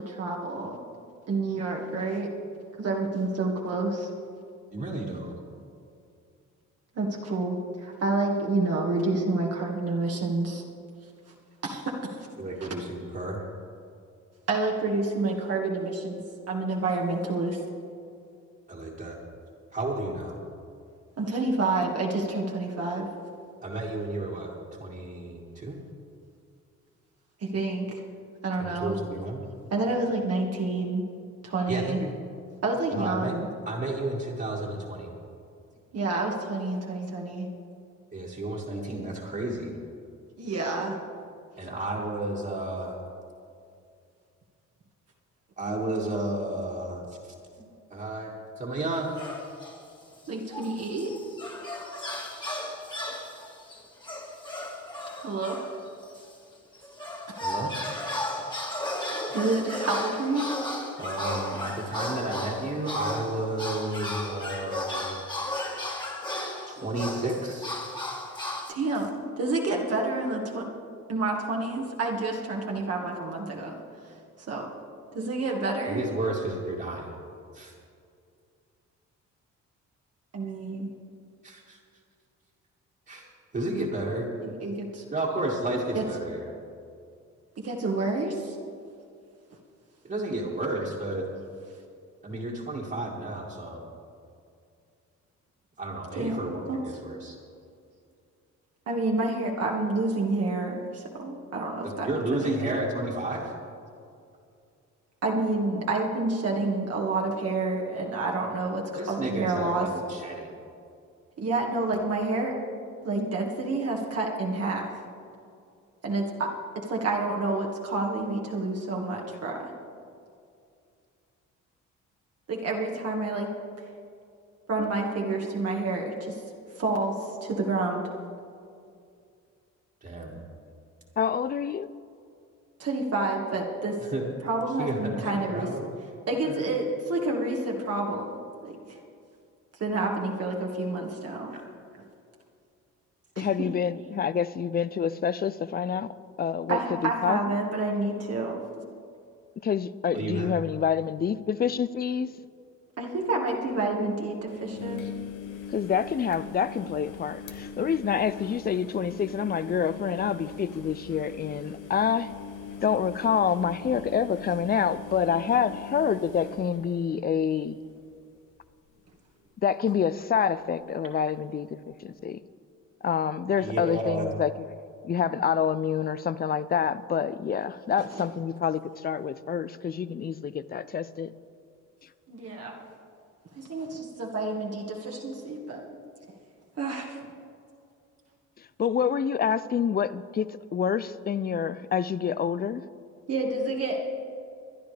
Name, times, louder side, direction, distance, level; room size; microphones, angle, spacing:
voice 1, 0.1-0.8 1.3-2.3 2.8-4.1 7.0-10.6 11.6-12.3 14.5-17.6 21.2-23.1 27.4-28.0 28.4-28.9 29.7-31.0 31.4-32.0 32.6-33.5 35.9-37.5 40.4-41.0 50.3-51.1 55.2-55.6 57.3-57.4 58.8-58.9 59.3-60.5 68.7-69.1 69.4-70.7 71.1-73.8 74.5-74.7 75.1-76.0 80.3-80.9 84.4-85.1 85.9-86.0 87.6-88.6 96.1-96.4 96.7-96.8 98.9-102.7 105.2-109.9 111.4-112.5 113.0-114.9 116.0-119.7 122.5-123.5 124.7-126.4 126.8-128.0 132.8-134.0 134.4-135.7 136.3-138.4 138.6-139.0 139.8-141.5 143.4-143.5 146.7-148.6 153.0-155.0 178.1-178.2 182.3-182.7 183.6-185.8 186.8-187.2 193.3-194.0, right 3 dB, 55° right, 1.8 m, -29 dB
voice 2, 4.7-5.4 12.4-13.5 18.7-19.2 19.7-20.4 23.6-24.5 24.8-25.8 28.6-29.4 31.7-32.1 32.9-33.4 33.7-35.1 38.1-39.8 41.6-43.0 45.6-47.0 47.9-49.2 57.4-57.7 61.0-65.2 66.7-67.7 75.8-77.2 77.5-77.7 80.4-80.7 81.4-81.8 83.1-83.3 83.5-84.3 85.1-86.5 90.0-91.3 92.2-93.8 95.8-97.3 101.8-103.5 108.9-110.5 124.8-124.9 125.4-125.5 130.0-130.4 134.1-134.3 134.8-135.9 136.4-136.6 141.5-141.6 150.1-150.5 173.6-174.3, right 2 dB, 30° right, 2.2 m, -32 dB
sound 1, 48.9-49.8 50.3-56.3 56.7-68.7, left 1 dB, 15° left, 1.9 m, -35 dB
voice 3, 131.2-131.9 143.4-147.4 149.6-152.3 155.7-162.3 162.8-167.8 169.6-172.4 173.0-174.5 175.0-181.3 188.6-192.8, left 7 dB, 30° left, 0.4 m, -27 dB
sound 2, 153.2-153.3 153.5-153.6 154.5-167.6 167.9-168.4 168.6-168.7 170.6-170.7, left 6 dB, 85° left, 1.2 m, -41 dB
23.0 x 10.5 x 3.4 m
cardioid pair, 90°, 30 cm